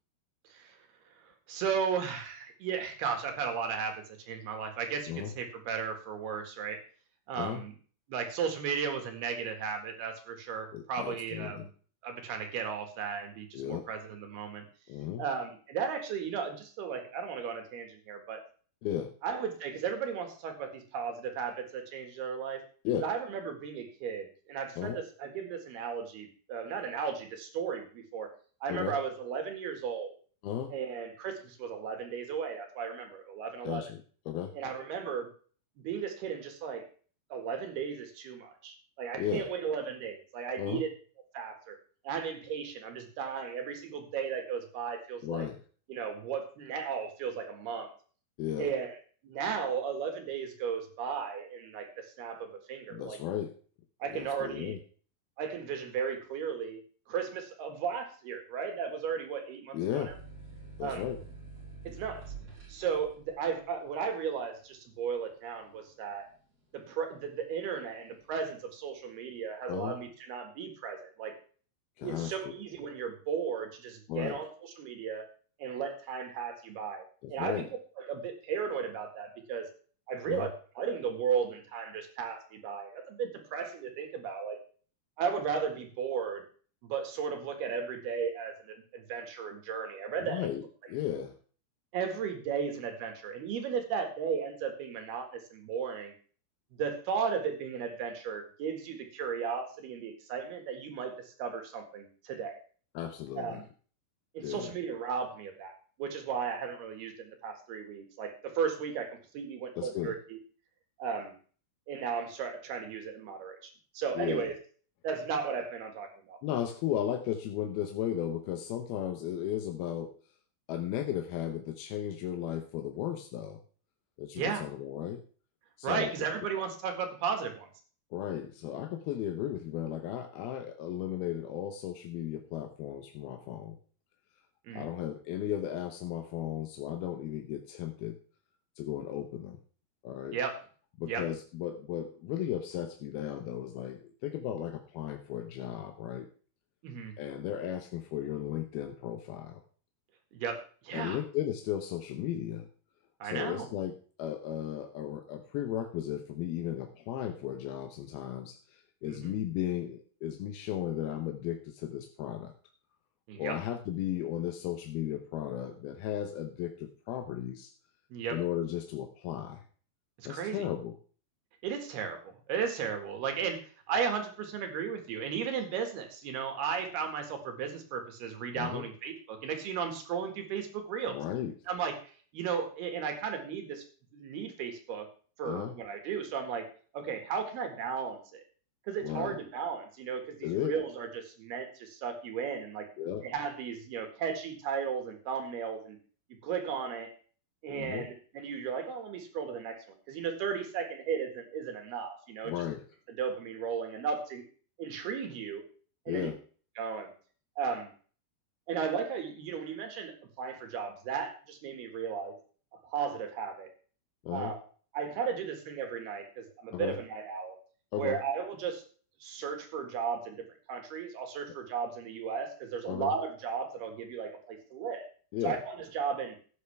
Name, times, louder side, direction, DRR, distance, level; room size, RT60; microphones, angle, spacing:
voice 1, 1.2-3.9 4.3-6.8 7.3-7.7 8.1-11.7 12.0-14.6 15.2-18.4 19.2-22.6 23.0-28.3 28.6-30.1 30.7-33.8 34.5-35.3 35.8-36.8 37.3-40.9 41.3-41.8 42.1-45.5 45.9-47.9 48.6-48.9 49.2-53.2 54.0-54.8 55.4-56.8 57.1-60.2 60.8-61.1 61.9-62.3 62.7-66.3 66.7-71.4 72.0-74.5 74.8-75.3 75.6-77.0 77.3-77.6 78.0-79.7 80.1-80.5 80.8-84.6 85.2-86.4 86.8-90.5 91.9-96.1 96.7-102.6 103.4-103.7 104.3-105.7 106.0-110.4 111.0-111.4 111.9-114.6 115.0-116.4 124.4-124.6 125.8-127.7 134.7-134.9 140.3-140.5 141.1-141.2 146.8-147.2 150.3-150.6 150.8-151.2 153.2-153.7 159.1-159.3 163.3-163.6 168.1-168.4 170.2-170.7 171.6-173.6 173.9-181.2 181.7-181.9 182.3-183.8 184.1-185.1 185.4-186.6 186.9-188.4 188.9-192.9 193.2-196.0 196.4-197.1 197.6-202.5 203.2-204.4 204.8-205.6 206.1-206.3 206.8-207.1 207.6-207.9 208.7-212.3 212.8-213.7 214.3-214.6 214.9-217.6 218.0-218.8 219.2-220.4 220.7-225.1 225.4-226.4, right 6 dB, 80° right, 5 dB, 3.8 m, -35 dB
voice 2, 10.7-11.7 13.5-13.9 14.9-15.2 18.8-19.1 22.8-23.0 24.8-25.0 28.7-28.9 30.4-30.7 33.6-34.5 39.2-39.5 40.6-40.9 45.2-45.6 48.4-48.7 52.9-53.5 54.1-54.8 59.7-60.2 60.8-61.2 69.7-70.0 72.0-72.5 74.1-74.4 77.2-77.7 80.3-80.5 90.2-91.4 102.9-103.6 104.4-104.7 109.8-110.2 114.2-114.5 116.4-120.1 120.7-123.6 124.2-125.2 125.8-126.1 128.1-133.8 134.7-138.2 138.8-139.6 140.0-140.4 141.0-146.3 147.2-149.6 150.9-152.7 153.2-162.5 163.4-167.7 168.3-169.6 170.2-171.0 178.6-178.9 181.1-181.5 185.4-185.8 189.0-189.4 190.4-190.7 193.0-193.3 197.7-198.1 202.4-202.8 206.1-206.4 214.2-214.5 216.7-217.0 217.9-218.2 222.9-223.1 225.3-225.6, left 11 dB, 80° left, 5 dB, 2.8 m, -35 dB
sound 1, 60.1-67.4 67.8-68.5, right 3 dB, 40° right, 5.8 m, -48 dB
14.5 x 9.5 x 3.5 m, 0.41 s
omnidirectional pair, 4.5 m